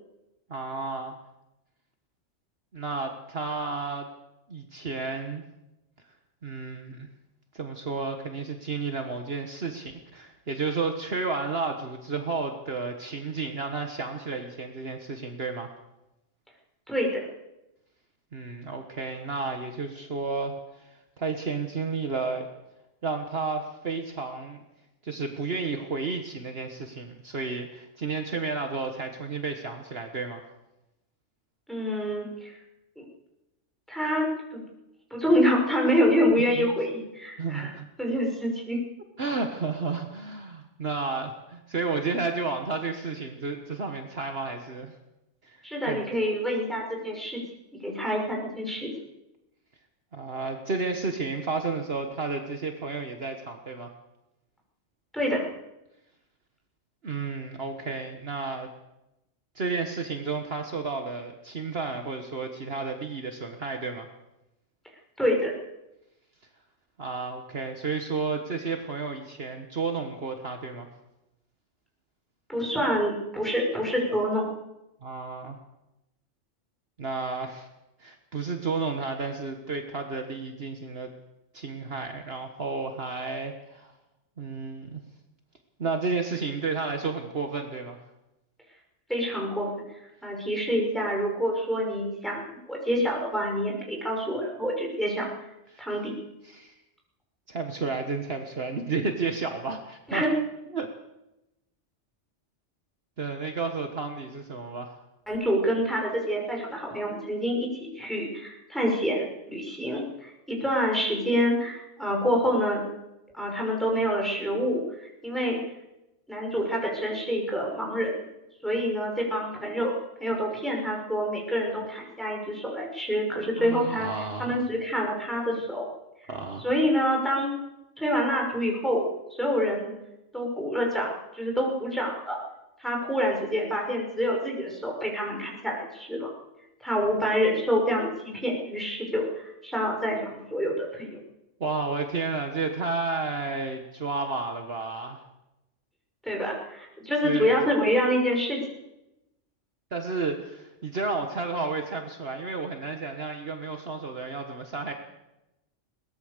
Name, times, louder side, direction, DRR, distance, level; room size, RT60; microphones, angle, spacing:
voice 1, 0.5-1.2 2.7-4.1 4.5-5.4 6.4-7.1 7.5-15.7 18.3-20.5 21.2-22.5 23.0-24.6 25.0-30.4 36.4-36.7 37.4-37.8 39.2-44.9 45.4-46.0 50.1-53.9 57.0-58.7 59.5-64.1 67.0-70.9 75.0-75.6 77.0-77.7 78.0-81.1 81.5-83.9 84.4-85.0 85.8-88.0 95.7-95.8 96.4-96.7 97.5-100.2 100.7-100.9 103.2-104.9 123.6-124.6 126.3-126.7 141.6-145.2 147.2-147.6 149.9-154.9, right 4 dB, 55° right, 5 dB, 1.7 m, -32 dB
voice 2, 16.9-17.3 31.7-32.5 33.0-33.1 33.9-34.6 35.1-37.7 38.0-38.8 45.6-47.4 47.8-48.9 55.1-55.4 65.2-65.5 72.5-74.5 89.1-89.7 90.2-95.3 95.8-96.2 100.1-100.3 105.3-112.8 113.3-115.6 116.3-118.2 118.6-119.9 120.2-124.1 124.4-125.9 126.2-126.3 126.6-127.5 128.0-129.1 129.4-129.9 130.3-132.4 132.8-136.3 136.8-141.2 146.2-148.6, equal, ahead, -2 dB, 5.8 m, -27 dB
22.0 x 18.5 x 6.7 m, 0.92 s
omnidirectional pair, 1.2 m